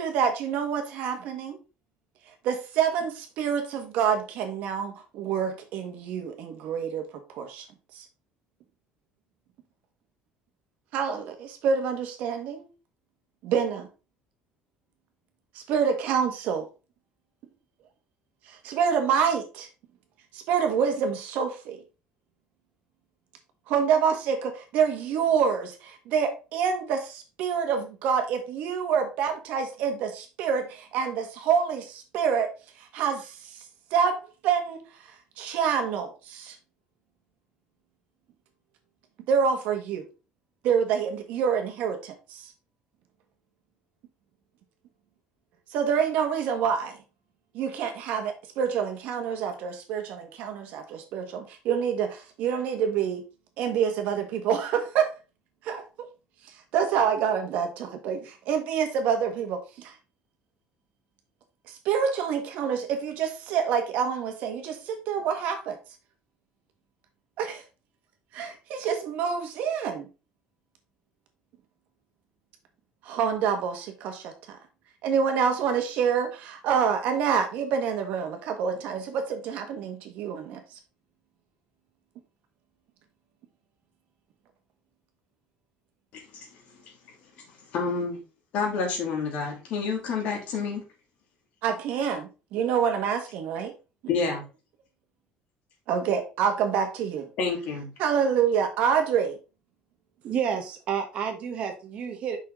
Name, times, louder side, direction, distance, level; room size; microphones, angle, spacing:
voice 1, 0.0-1.6 2.4-7.7 7.9-8.0 10.9-12.7 13.4-13.9 15.5-16.7 18.5-19.7 20.3-21.8 23.7-32.5 32.8-33.6 33.9-34.2 34.4-34.8 35.4-36.5 39.3-40.0 40.6-42.5 45.7-47.0 47.5-53.2 53.6-55.1 55.6-55.8 56.7-59.9 61.7-65.8 67.4-67.6 68.3-70.1 73.0-74.6 75.0-80.6 91.6-93.7 95.9-97.3 98.0-99.4, right 7 dB, 60° right, 1.5 m, -27 dB
voice 2, 87.7-88.2 88.5-90.8 94.1-94.4 97.4-97.9, left 4 dB, 55° left, 2.6 m, -28 dB
voice 3, 100.2-102.4, right 7 dB, 40° right, 1.1 m, -30 dB
5.7 x 5.7 x 3.7 m
cardioid pair, 180°, 3 cm